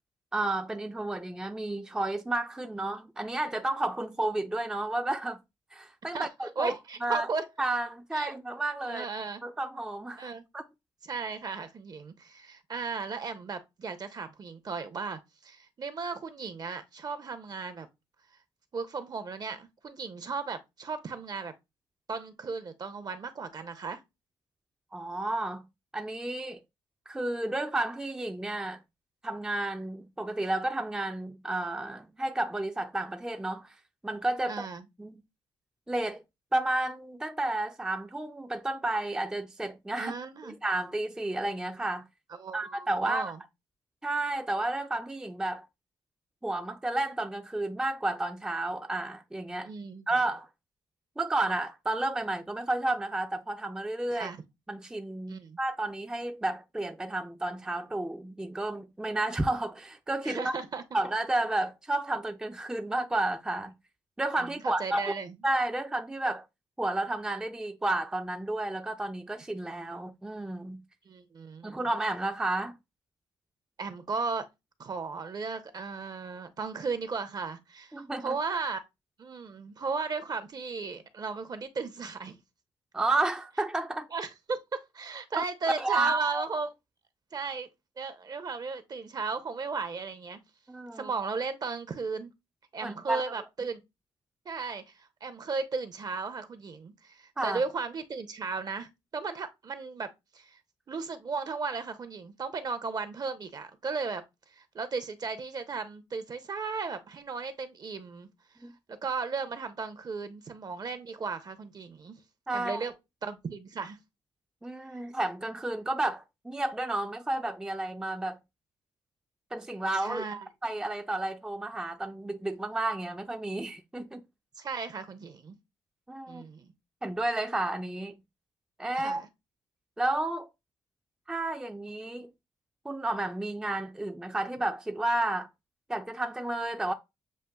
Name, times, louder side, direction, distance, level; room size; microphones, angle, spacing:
voice 1, 0.3-5.4 5.7-7.3 7.6-9.1 9.4-10.3 10.5-10.6 24.9-25.7 25.9-26.6 27.1-28.8 29.2-33.7 34.0-34.5 35.0-35.1 35.9-36.2 36.5-40.1 40.4-42.1 42.5-43.3 44.0-45.7 46.4-49.7 50.1-50.5 51.2-54.3 54.7-60.5 60.9-63.7 64.2-65.1 65.4-66.4 66.8-70.8 71.6-72.8 77.9-78.4 82.9-84.1 85.4-85.5 85.8-86.4 90.7-91.1 92.8-93.2 97.4-97.6 108.6-108.7 112.5-112.8 114.6-118.4 119.5-120.3 120.6-124.2 126.1-126.4 127.0-128.1 128.8-129.2 130.0-130.5 131.3-132.3 132.8-135.5 135.9-136.9, right 2 dB, 10° right, 0.5 m, -31 dB
voice 2, 6.6-7.5 8.1-8.3 8.9-9.4 10.2-10.4 11.0-17.9 18.7-21.5 22.1-24.0 34.5-34.8 40.0-40.6 42.4-43.4 49.6-50.0 54.1-54.4 55.3-55.6 60.2-60.8 64.4-65.3 71.1-71.8 73.8-74.5 74.8-78.8 79.2-82.4 84.1-86.7 87.3-87.7 88.0-90.4 90.9-92.3 92.7-93.8 94.4-100.6 100.9-104.2 104.6-108.3 108.9-112.2 112.5-112.9 113.2-114.0 120.0-120.5 124.6-125.6 126.3-126.7 129.0-129.3, right 4 dB, 45° right, 0.8 m, -35 dB
7.3 x 2.4 x 2.3 m
cardioid pair, 80°, 10 cm